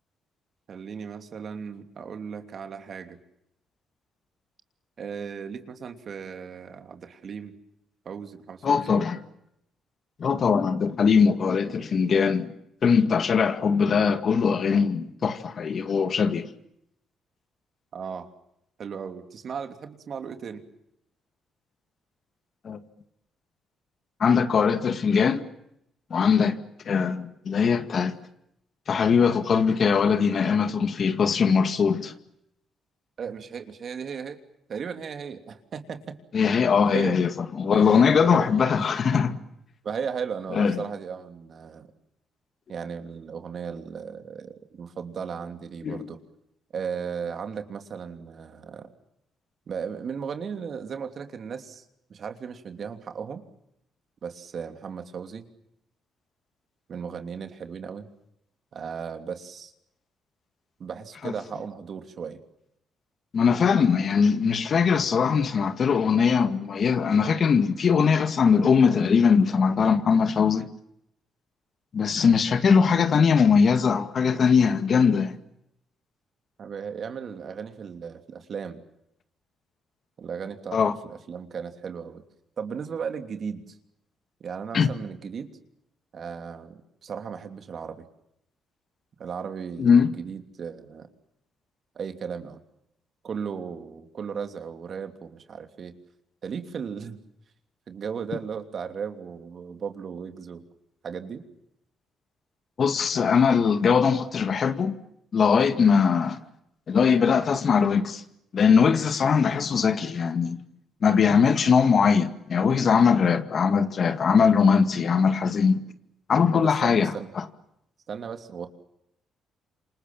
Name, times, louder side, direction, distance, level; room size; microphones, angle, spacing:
voice 1, 0.7-3.2 5.0-7.6 8.0-9.0 17.9-18.3 18.8-20.6 33.2-34.4 34.7-36.2 36.9-37.2 37.7-38.1 38.5-38.8 39.8-41.9 42.7-46.2 46.7-48.9 49.7-51.8 52.1-53.4 54.2-55.5 56.9-58.1 58.7-59.7 60.8-62.4 76.6-78.8 80.2-82.2 82.6-83.8 84.4-85.5 86.1-88.0 89.2-91.1 91.9-92.6 93.2-95.9 96.4-97.2 97.9-100.6 101.0-101.4 116.5-117.3 118.1-118.7, right 6 dB, 55° right, 3.0 m, -36 dB
voice 2, 8.6-9.2 10.2-12.5 12.8-16.5 22.6-22.8 24.2-25.4 26.1-26.6 26.9-28.1 28.9-32.1 36.3-37.3 37.6-39.4 40.5-40.8 45.8-46.1 61.2-61.3 63.3-70.7 71.9-75.3 80.7-80.9 84.7-84.9 89.8-90.1 102.8-105.0 105.3-106.4 106.9-108.2 108.5-110.6 111.0-115.8 116.3-117.4, left 6 dB, 50° left, 2.1 m, -21 dB
28.0 x 26.0 x 7.4 m
cardioid pair, 90°, 0 cm